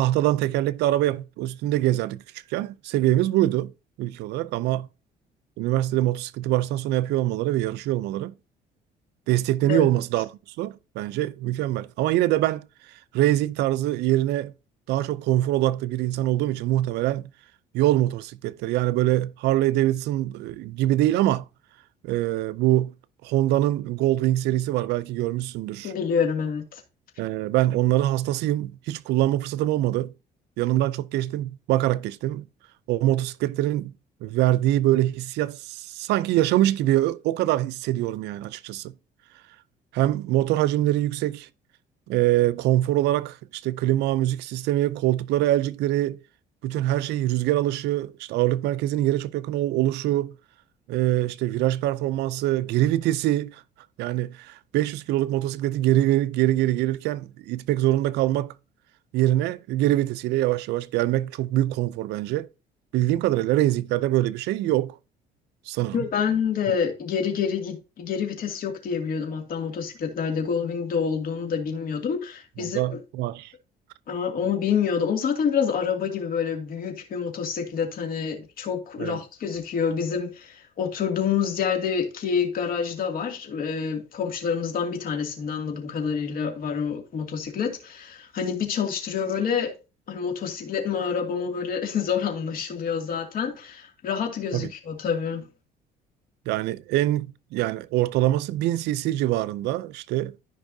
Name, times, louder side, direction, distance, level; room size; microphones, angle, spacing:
voice 1, 0.0-3.7 4.0-4.9 5.6-8.4 9.3-14.5 14.9-17.3 17.7-21.4 22.0-22.9 23.2-25.9 27.2-30.1 30.6-32.5 32.9-33.9 34.2-38.9 39.9-41.5 42.1-46.2 46.6-50.3 50.9-53.6 54.0-58.5 59.1-62.5 62.9-65.0 65.7-66.0 72.6-73.5 79.0-79.2 94.5-94.7 96.5-100.4, right 14 dB, 85° right, 0.5 m, -24 dB
voice 2, 25.8-26.8 65.9-72.8 74.1-89.7 90.1-95.5, left 6 dB, 55° left, 2.5 m, -27 dB
14.0 x 5.3 x 2.7 m
cardioid pair, 110°, 17 cm